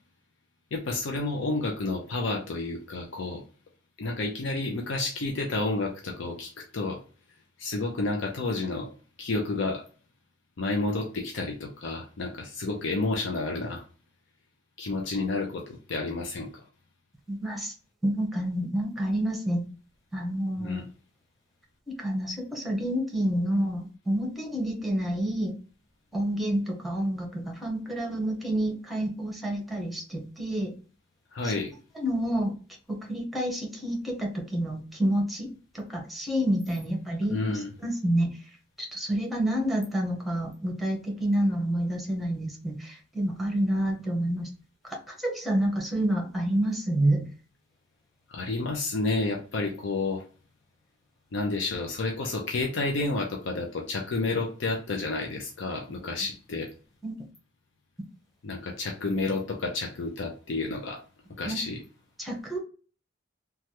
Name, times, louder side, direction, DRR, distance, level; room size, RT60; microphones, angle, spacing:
voice 1, 0.7-3.4 4.0-7.0 7.6-8.9 9.2-9.8 10.6-13.8 14.8-16.5 20.6-20.8 31.3-31.7 37.3-37.7 48.3-50.2 51.3-56.7 58.4-61.0 61.4-61.8, left 3 dB, 75° left, 1 dB, 0.5 m, -30 dB
voice 2, 17.3-17.7 18.0-19.6 20.1-20.8 22.0-25.5 26.1-30.7 31.4-31.5 32.0-32.5 33.1-35.5 35.7-37.4 37.8-38.4 38.8-44.5 44.8-47.2 57.0-57.1 61.4-61.6 62.2-62.6, right 1 dB, ahead, 0 dB, 0.9 m, -28 dB
3.2 x 2.3 x 2.8 m, 0.38 s
head